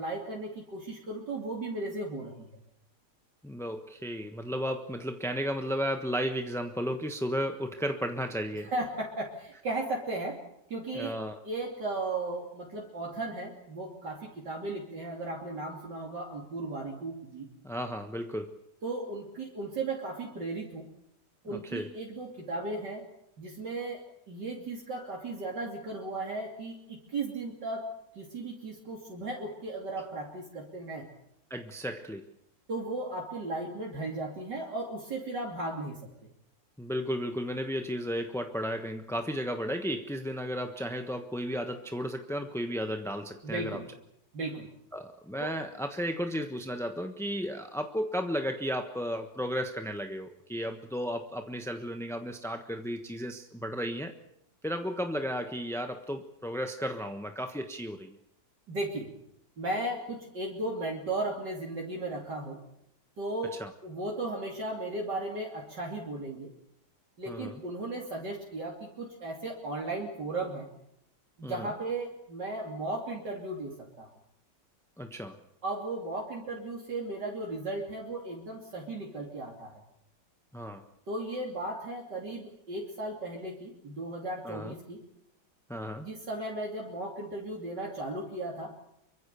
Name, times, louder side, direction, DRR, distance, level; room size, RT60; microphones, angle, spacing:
voice 1, 0.0-2.6 8.6-10.4 10.7-11.2 11.4-17.5 18.8-20.9 21.4-23.0 23.4-27.9 28.2-31.1 32.7-36.1 43.4-43.9 44.3-44.7 45.4-45.6 58.7-59.1 59.6-62.6 63.2-66.5 67.2-70.7 71.4-74.1 75.6-79.8 81.1-85.0 86.0-88.7, right 2 dB, 60° right, -1 dB, 3.6 m, -36 dB
voice 2, 3.4-8.7 10.9-11.4 17.6-18.6 21.5-21.9 31.5-32.3 36.8-43.8 44.9-54.1 54.6-58.2 63.5-63.7 67.3-67.6 71.4-71.7 75.0-75.4 80.5-80.8 84.4-84.7 85.7-86.1, equal, ahead, 6 dB, 0.8 m, -34 dB
25.0 x 24.0 x 6.9 m, 0.76 s
omnidirectional pair, 2.2 m